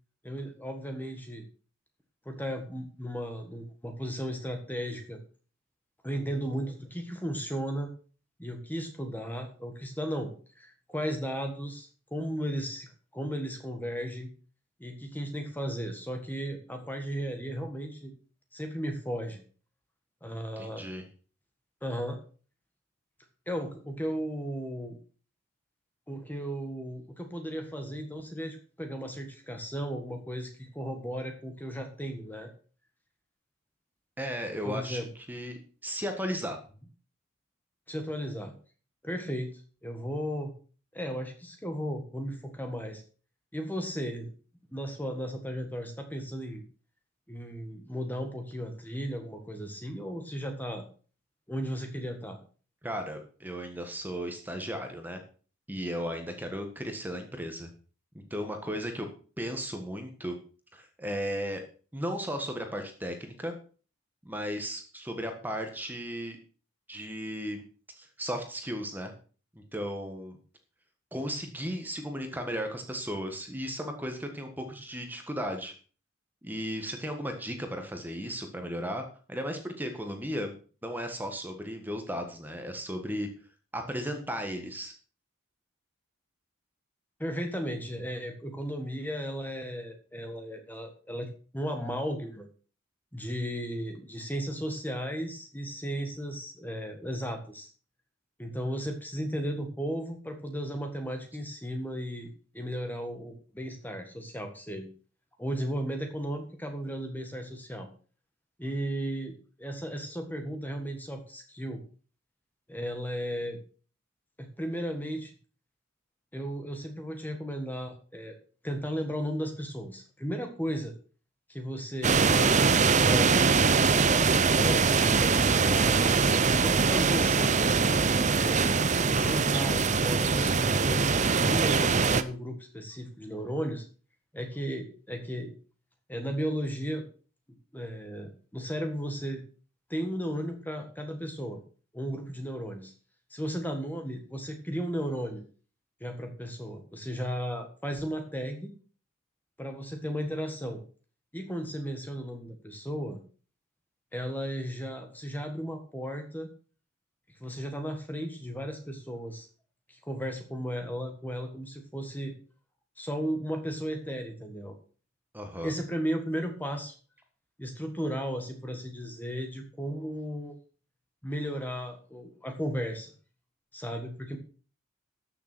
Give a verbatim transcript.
Eu, obviamente, por estar numa, numa posição estratégica, eu entendo muito do que que funciona e o que estudar, o que estudar não, quais dados, como eles, como eles convergem e o que que a gente tem que fazer. Só que a parte de engenharia realmente sempre me foge. Ah, Entendi. aham. É, o, o que eu, o que eu, o que eu poderia fazer então seria tipo, pegar uma certificação, alguma coisa que corrobora com o que eu já tenho, né? É, eu Por acho exemplo, que se atualizar. se atualizar. Perfeito. Eu vou. É, eu acho que isso que eu vou, vou me focar mais. E você, na sua, nessa trajetória, você está pensando em, em mudar um pouquinho a trilha, alguma coisa assim, ou você já está onde você queria estar? Cara, eu ainda sou estagiário, né? E eu ainda quero crescer na empresa. Então, uma coisa que eu penso muito é não só sobre a parte técnica, mas sobre a parte de soft skills, né? Então, conseguir se comunicar melhor com as pessoas. E isso é uma coisa que eu tenho um pouco de dificuldade. E você tem alguma dica para fazer isso, para melhorar? Ainda mais porque economia não é só sobre ver os dados, né? É sobre apresentar eles. Perfeitamente. É, economia, ela é, ela é, ela, ela é um amálgama de, de ciências sociais e ciências é, exatas. Então você precisa entender do povo para poder usar matemática em cima e, e melhorar o, o bem-estar social que seja. Ou o desenvolvimento econômico que acaba virando bem-estar social. E essa, essa sua pergunta realmente soft skill, ela é, primeiramente, eu, eu sempre vou te recomendar é, tentar lembrar o nome das pessoas. A primeira coisa que você vai fazer é não fazer é, usar algumas estruturas de um grupo específico de neurônios, é que, é que é, na biologia, é, no cérebro, você tem um neurônio para cada pessoa, ou um grupo de neurônios. Se você dá nome, você cria um neurônio já para a pessoa. Você já faz uma tag para você ter uma interação. E quando você menciona o nome da pessoa, ela já, você já abre uma porta que você já está na frente de várias pessoas que conversam com ela, com ela como se fosse só um- uma pessoa etérea, entendeu? Aham. Esse para mim é o primeiro passo estrutural, assim por assim dizer, de como melhorar o- a conversa, sabe? Porque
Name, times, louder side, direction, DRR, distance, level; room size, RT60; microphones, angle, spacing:
voice 1, 0.2-1.4 2.2-5.2 6.0-7.9 8.4-10.3 10.5-14.3 14.8-18.1 18.5-19.4 20.2-20.8 21.8-22.2 23.5-25.0 26.1-32.5 34.6-35.1 37.9-38.5 39.0-39.5 39.8-40.5 40.9-43.0 43.5-44.3 44.7-46.6 47.3-50.8 51.5-52.4 87.2-91.3 91.5-92.5 93.1-97.7 98.4-104.9 105.4-107.9 108.6-111.8 112.7-113.6 114.4-115.3 116.3-118.3 118.6-120.9 121.5-123.5 124.5-126.2 126.6-127.6 128.4-128.8 129.1-133.8 134.3-135.5 136.1-137.1 137.7-139.4 139.9-141.6 141.9-142.9 143.3-145.4 146.0-148.7 149.6-150.8 151.3-153.2 154.1-156.5 157.3-159.5 159.9-162.3 163.0-164.8 165.6-166.9 167.6-170.6 171.2-173.1 173.7-174.4, equal, 10° left, 5 dB, 1.6 m, -35 dB
voice 2, 20.3-21.0 34.2-36.6 52.8-55.2 55.7-57.7 58.3-59.1 59.4-60.4 60.7-61.6 61.9-63.5 64.2-66.4 66.9-67.6 68.0-69.1 69.5-70.4 71.1-75.7 76.4-83.3 83.7-84.9 165.3-165.7, equal, 10° right, 5 dB, 1.5 m, -35 dB
sound 1, 122.0-132.2, right 4 dB, 35° right, 0.7 m, -23 dB
13.5 x 6.9 x 6.1 m, 0.39 s
head